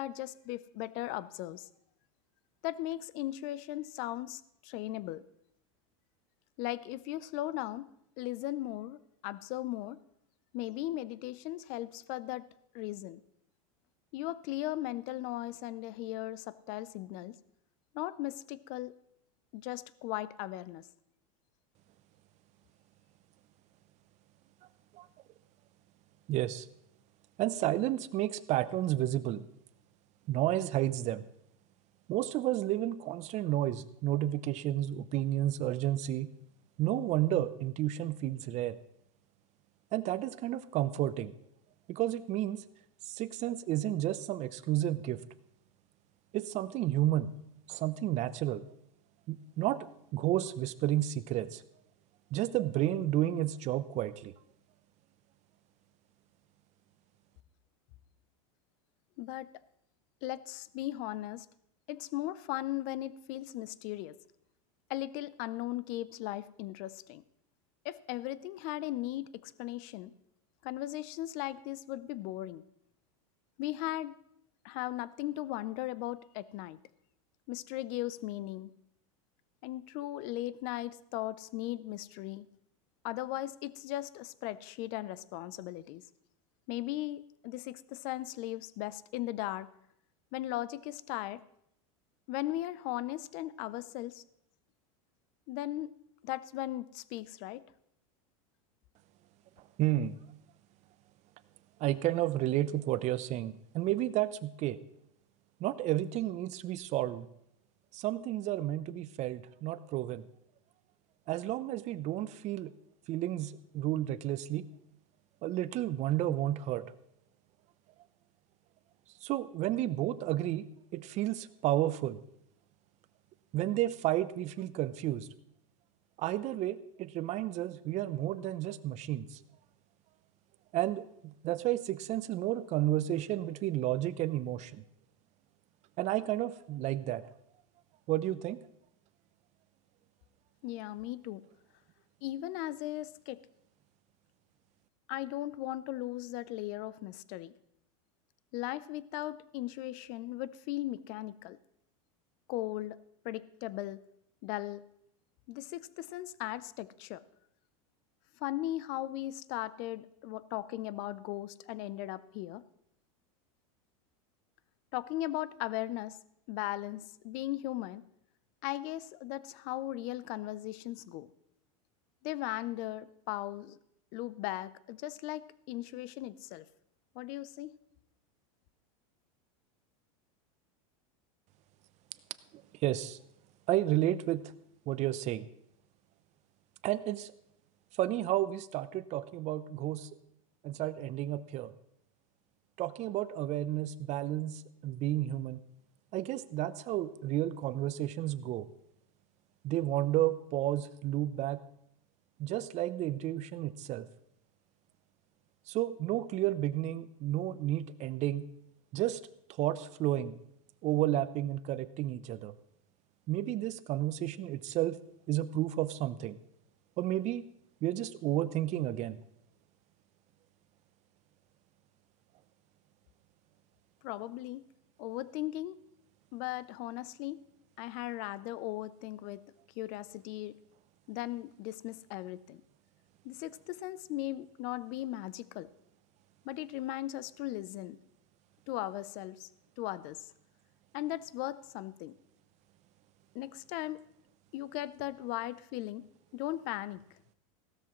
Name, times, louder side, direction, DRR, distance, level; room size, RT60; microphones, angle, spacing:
voice 1, 0.0-1.7 2.6-5.2 6.6-7.9 8.2-10.0 10.5-12.5 12.7-13.2 14.1-17.4 17.9-18.9 19.5-20.9 59.2-59.5 60.2-61.5 61.9-64.2 64.9-67.2 67.8-70.1 70.6-72.6 73.6-74.2 74.6-76.8 77.5-78.7 79.6-82.5 83.0-86.0 86.7-89.7 90.3-91.4 92.3-94.2 95.5-95.9 96.2-97.6 140.6-141.4 142.2-143.4 145.1-147.5 148.5-151.6 152.5-153.0 153.2-154.0 154.4-154.8 155.5-157.2 158.4-162.6 164.9-166.2 166.5-168.0 168.6-171.3 172.2-173.8 174.1-176.6 177.1-177.8 224.0-224.6 225.0-225.8 226.3-227.4 227.8-229.4 229.8-230.6 231.1-232.6 233.2-235.7 236.4-238.0 238.7-239.5 239.8-240.3 240.9-242.1 243.3-244.0 244.5-246.0 246.3-247.0, left 16 dB, 55° left, 17 dB, 0.6 m, -37 dB
voice 2, 26.3-26.7 27.4-29.4 30.3-31.2 32.1-36.3 36.8-38.8 39.9-41.3 41.9-42.6 43.1-45.2 46.3-47.3 47.7-48.7 49.3-49.8 50.1-51.6 52.3-54.3 99.8-100.1 101.8-104.8 105.6-107.3 107.9-110.2 111.3-112.7 113.1-114.6 115.4-116.9 119.2-120.6 120.9-122.2 123.5-125.3 126.2-129.4 130.7-134.8 136.0-137.2 138.1-138.6 182.8-183.2 183.7-184.4 184.9-185.4 186.8-187.3 188.0-190.1 190.6-191.7 192.8-195.6 196.1-198.7 199.6-201.6 202.4-204.1 205.7-208.4 208.9-209.2 209.6-210.3 210.8-212.6 213.3-215.0 215.3-216.4 217.0-217.4 217.8-219.2, right 14 dB, 40° right, 15 dB, 0.6 m, -31 dB
16.0 x 13.0 x 3.1 m, 0.75 s
supercardioid pair, 120°, 18 cm